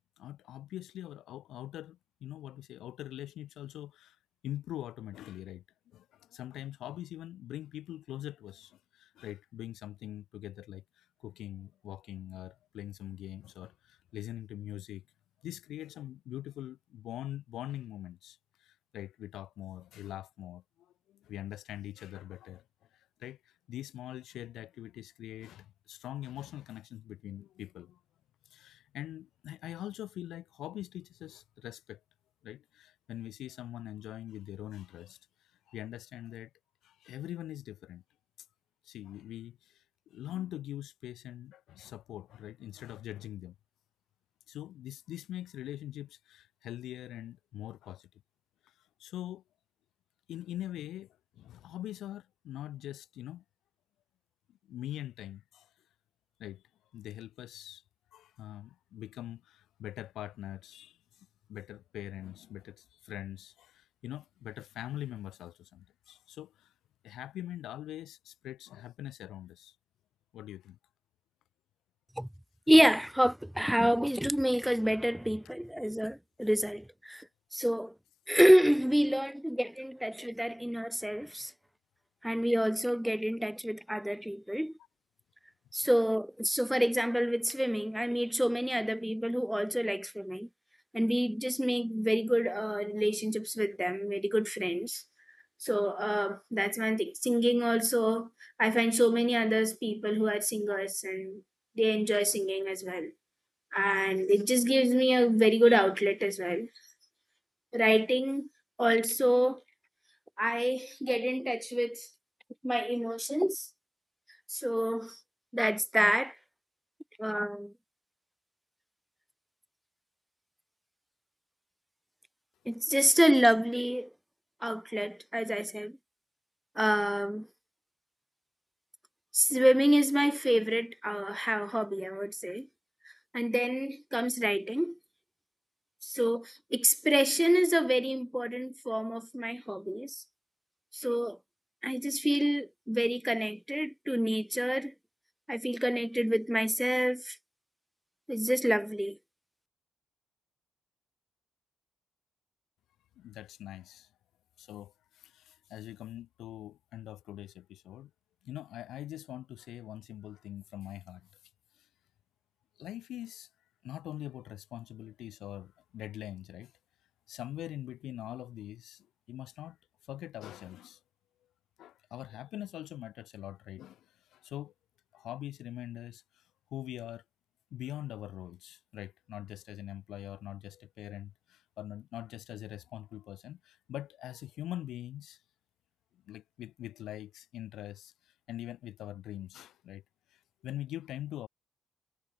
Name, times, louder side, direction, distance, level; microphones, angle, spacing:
voice 1, 0.2-4.2 4.4-5.6 5.9-15.0 15.4-22.6 22.9-28.0 28.5-32.0 32.4-35.2 35.7-36.5 36.8-38.0 38.8-43.5 44.5-48.1 49.0-49.4 50.3-53.4 54.7-55.7 56.4-56.6 56.9-57.8 58.1-66.7 67.0-69.8 70.3-70.8 77.1-77.2 153.2-154.1 154.6-158.1 158.4-161.3 162.8-163.5 163.8-166.7 167.3-169.8 170.1-171.0 171.8-174.1 174.3-174.7 175.1-176.4 176.7-177.2 177.7-185.4 186.3-190.0 190.3-191.5, left 13 dB, 80° left, 0.6 m, -43 dB
voice 2, 72.7-77.3 77.5-77.9 78.3-81.5 82.2-84.7 85.7-90.5 90.9-95.0 95.6-101.4 101.8-103.1 103.7-106.7 107.7-108.5 108.8-109.6 110.4-112.1 112.6-113.7 114.5-115.2 115.5-116.4 117.2-117.7 122.7-124.1 124.6-125.9 126.8-127.5 129.3-132.7 133.3-135.0 136.0-140.2 140.9-141.4 141.8-144.9 145.5-147.4 148.3-149.2, equal, ahead, 0.3 m, -28 dB
cardioid pair, 90°, 0 cm